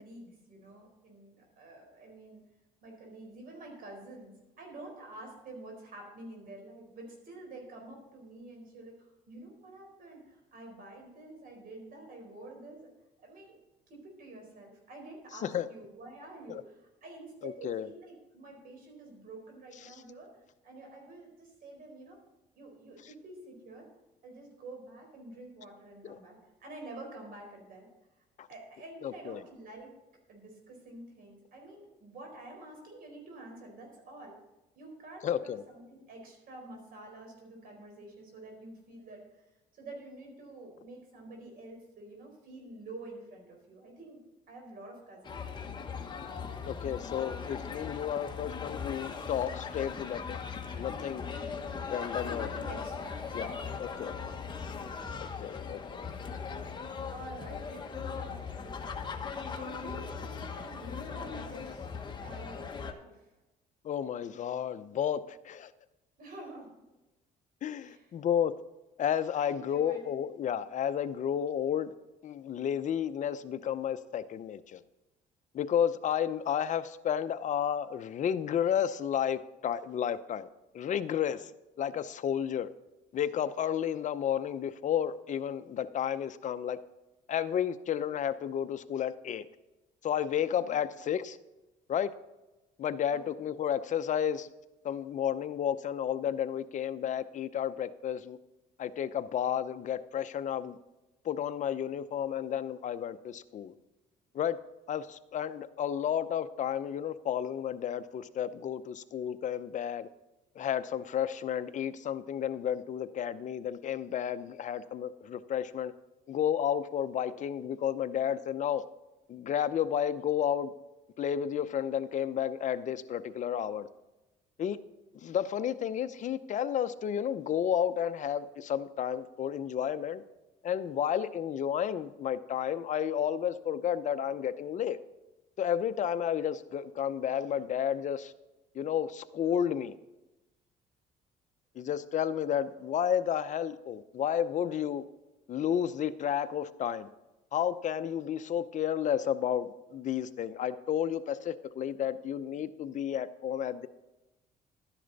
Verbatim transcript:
colleagues, you know, in uh, I mean, my colleagues, even my cousins, I don't ask them what's happening in their life, but still they come up to me and she're like, you know what happened? I buy this, I did that, I wore this. I mean, keep it to yourself. I didn't ask you. Why are you? I instantly Okay. feel like my patient is broken right now here, and I will just say them, you know, you you simply sit here. I'll just go back and drink water and come back, and I never come back at that. I, I mean, I Okay. don't like discussing things. I mean, what I am asking, you need to answer. That's all. You can't put Okay. something extra masalas to the conversation so that you feel that, so that you need to make somebody else, you know, feel low in front of you. I think I have a lot of cousins like this. Okay. So it means you are a person who talks straight to the point. Nothing random or yeah. Okay. Okay. Okay. Oh my God. Both. Both. As I grow Good. old, yeah, as I grow old, laziness become my second nature. Because I I have spent a rigorous lifetime lifetime rigorous like a soldier. Wake up early in the morning before even the time is come. Like every children have to go to school at eight. So I wake up at six, right? My dad took me for exercise, some morning walks and all that. Then we came back, eat our breakfast. I take a bath, get freshened up, put on my uniform, and then I went to school. Right? I've spent a lot of time, you know, following my dad's footsteps, go to school, came back, had some refreshment, eat something, then went to the academy, then came back, had some refreshment, go out for biking because my dad said, now grab your bike, go out, play with your friend, then came back at this particular hour. He, the funny thing is, he tell us to, you know, go out and have some time for enjoyment. And while enjoying my time, I always forget that I'm getting late. So every time I just g- come back, my dad just, you know, scold me. He just tell me that why the hell, oh, why would you lose the track of time? How can you be so careless about these things? I told you specifically that you need to be at home at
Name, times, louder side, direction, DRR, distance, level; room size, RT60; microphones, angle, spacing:
voice 1, 0.0-2.4 2.8-12.9 13.2-13.6 13.9-22.2 22.5-23.9 24.2-27.9 28.2-28.3 28.5-30.0 30.3-34.4 34.7-44.2 44.5-45.8 46.4-46.5 51.3-51.5 52.3-54.5 57.1-63.3 66.2-66.7 67.8-68.1 69.3-70.0 90.6-90.8 93.0-93.5, right 2 dB, 60° right, 2 dB, 4.5 m, -48 dB
voice 2, 17.4-17.9 26.1-26.2 28.4-28.5 29.0-29.4 35.2-35.6 46.6-51.3 51.8-52.5 53.3-54.2 55.4-56.0 63.8-65.7 67.6-68.5 69.0-71.9 72.2-74.8 75.5-80.5 80.7-81.5 81.8-82.7 83.1-86.8 87.3-89.5 90.0-91.4 91.9-92.1 92.8-94.5 94.8-98.4 98.8-100.8 101.2-103.7 104.3-104.6 104.9-110.1 110.6-115.9 116.3-118.8 119.3-120.7 121.2-123.9 124.6-124.8 125.2-130.2 130.6-135.0 135.6-138.3 138.7-139.9 141.8-145.0 145.5-147.1 147.5-153.9, left 9 dB, 45° left, 11 dB, 0.7 m, -32 dB
sound 1, 45.2-62.9, left 5 dB, 25° left, 1.2 m, -39 dB
12.0 x 10.0 x 4.0 m, 1.0 s
cardioid pair, 110°, 17 cm